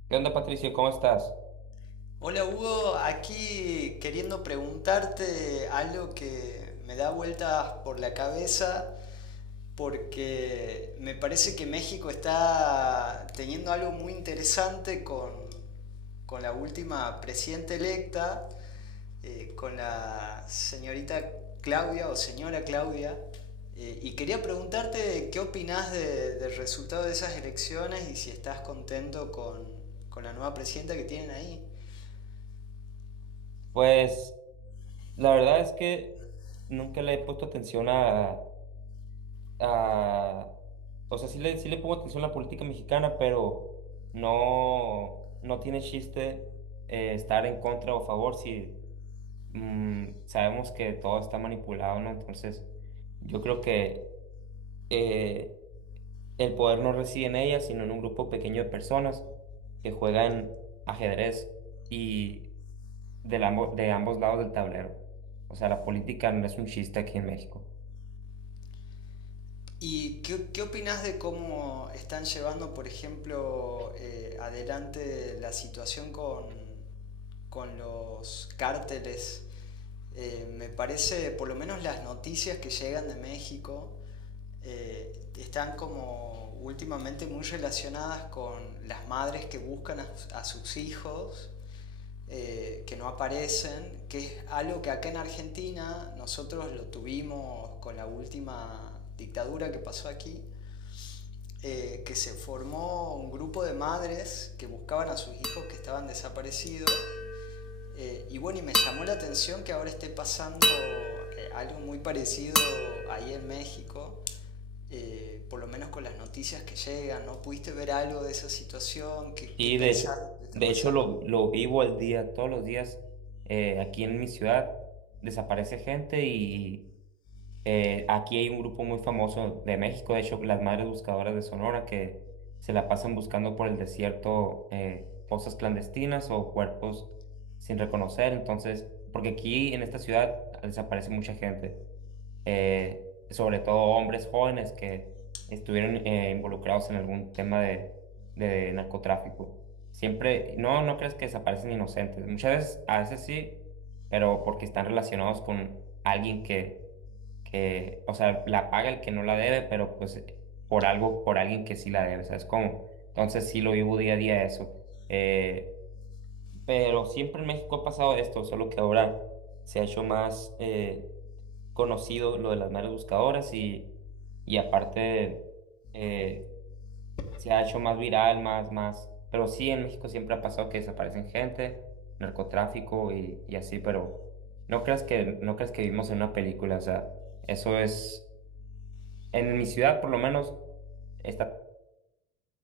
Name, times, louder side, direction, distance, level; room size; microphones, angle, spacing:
voice 1, 0.1-1.3 33.7-34.3 35.2-36.1 36.7-38.4 39.6-40.5 41.1-43.5 44.1-45.1 45.4-46.4 46.9-48.7 49.5-52.6 53.2-54.0 54.9-55.4 56.4-59.2 59.8-60.5 60.9-61.4 61.9-62.3 63.2-64.9 65.5-67.4 119.6-120.0 120.5-122.9 123.5-124.7 125.2-126.8 127.7-132.1 132.6-135.0 135.3-137.0 137.7-138.8 139.1-140.3 140.6-141.7 142.5-143.0 143.3-145.0 145.5-147.8 148.4-149.5 150.0-153.5 154.1-155.7 156.0-156.7 157.5-160.2 160.7-162.7 163.2-164.7 165.1-165.6 166.7-169.1 169.7-171.0 171.8-173.8 174.5-175.4 175.9-176.4 177.4-178.9 179.3-181.7 182.2-184.1 184.7-187.0 187.5-188.2 189.3-190.5 191.2-191.4, right 9 dB, 60° right, 0.8 m, -29 dB
voice 2, 2.2-8.8 9.8-15.5 16.3-18.4 19.2-21.2 21.6-23.1 23.8-29.7 30.2-31.6 69.8-76.6 77.5-79.4 80.1-83.8 84.6-85.0 85.3-91.4 92.3-98.9 99.3-100.4 100.9-101.2 101.6-107.0 107.9-114.1 114.9-120.2 120.7-120.9, left 6 dB, 40° left, 1.1 m, -34 dB
sound 1, 105.4-106.0 106.9-108.3 108.7-109.8 110.6-112.1 112.6-114.0, left 1 dB, 5° left, 1.1 m, -32 dB
9.7 x 7.7 x 3.6 m
cardioid pair, 160°, 12 cm